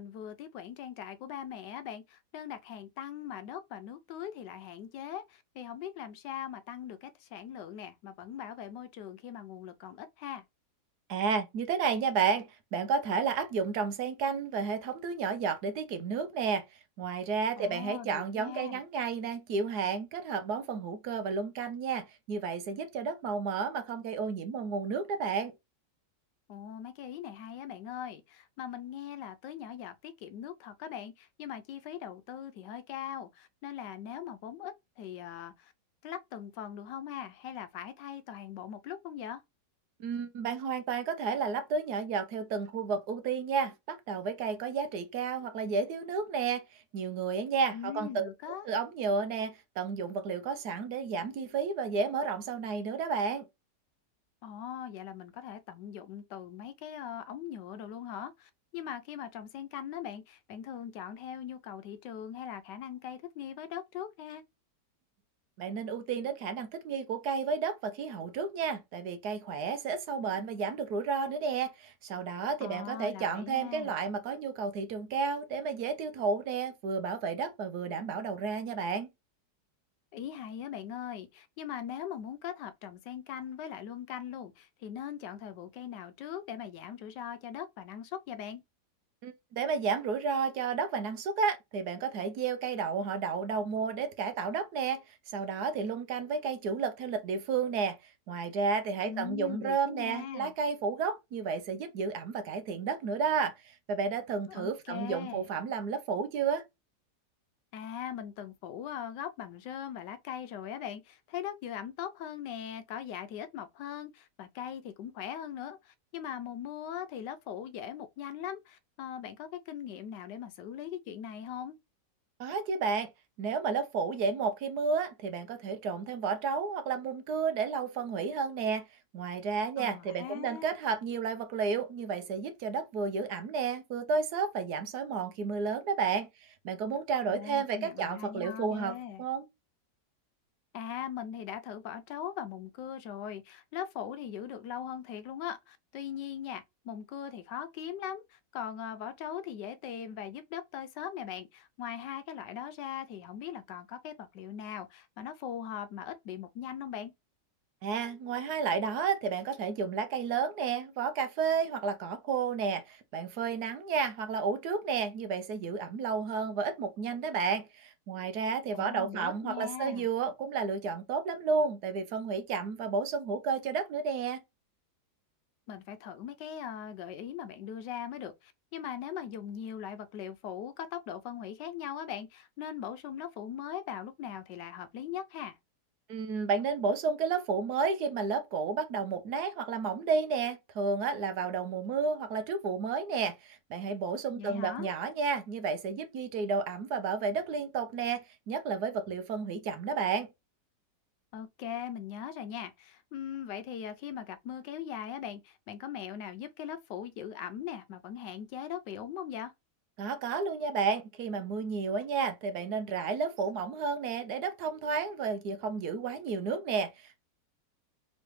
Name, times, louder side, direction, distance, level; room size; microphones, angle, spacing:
voice 1, 0.0-10.4 17.6-18.8 26.5-35.7 36.0-39.4 47.7-48.7 54.4-64.4 72.6-73.9 80.1-88.6 99.1-100.5 104.5-105.5 107.7-121.8 129.8-130.7 137.3-139.2 140.7-157.1 168.7-170.1 175.7-185.6 194.3-194.9 201.3-209.5, left 9 dB, 80° left, 1.2 m, -40 dB
voice 2, 11.1-16.6 17.0-25.5 40.0-46.6 46.9-48.3 48.6-53.4 65.6-79.1 89.2-95.0 95.3-98.0 98.3-106.6 122.4-123.1 123.4-128.8 129.1-139.5 157.8-174.4 186.1-200.3 210.0-217.2, right 5 dB, 70° right, 1.2 m, -32 dB
3.8 x 3.2 x 3.1 m
omnidirectional pair, 1.9 m